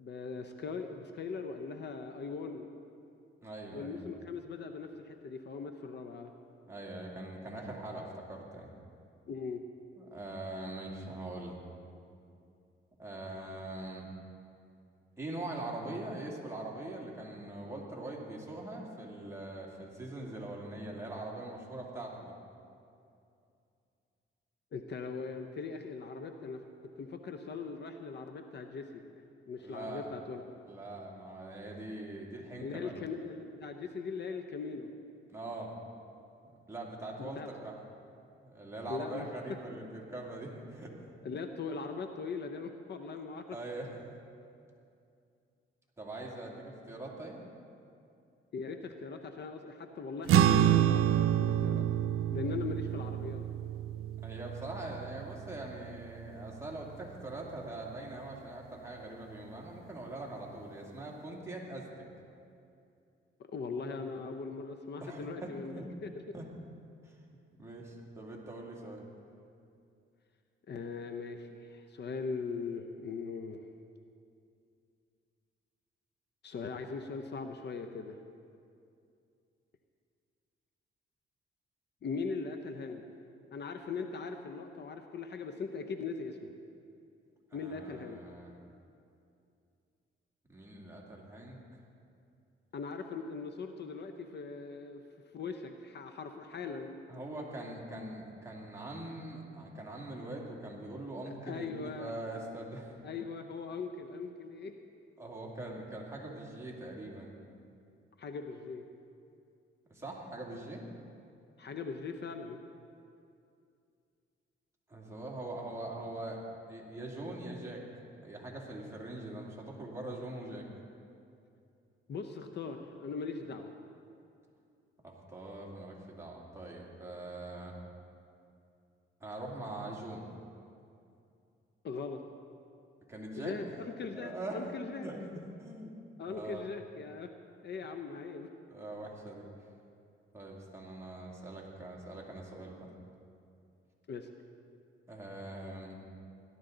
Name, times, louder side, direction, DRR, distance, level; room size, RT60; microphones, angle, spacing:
voice 1, 0.0-2.7 3.7-6.3 9.3-9.6 24.7-29.2 29.5-30.4 32.6-34.9 37.2-37.5 38.9-39.6 41.2-43.6 48.5-51.9 52.3-53.4 63.4-66.2 70.7-73.7 76.4-78.2 82.0-83.0 83.5-86.5 87.5-88.2 92.7-95.0 95.3-97.0 101.3-102.1 103.0-104.8 108.2-108.9 111.6-112.6 122.1-123.7 131.8-132.2 133.3-135.1 136.2-137.3 137.6-138.5 144.1-144.3, left 4 dB, 55° left, 6 dB, 0.8 m, -40 dB
voice 2, 3.4-4.0 6.7-8.7 10.0-11.6 13.0-14.1 15.2-22.3 29.6-30.1 30.7-32.9 35.3-35.7 36.4-37.7 38.4-40.9 43.5-43.9 46.0-47.4 54.2-62.0 65.0-65.9 66.3-66.4 67.0-69.0 87.5-88.5 90.5-91.6 97.1-103.0 105.2-107.3 109.9-110.8 114.9-116.4 116.7-117.8 118.2-120.7 125.0-127.8 129.2-130.2 133.1-133.6 134.1-134.6 135.0-135.2 135.6-135.9 136.3-136.7 138.7-139.5 140.3-142.9 145.1-146.0, right 2 dB, 15° right, -3 dB, 2.4 m, -42 dB
sound 1, 50.3-56.9, right 10 dB, 90° right, 0.5 m, -28 dB
17.0 x 12.0 x 3.9 m, 2.5 s
cardioid pair, 95°, 21 cm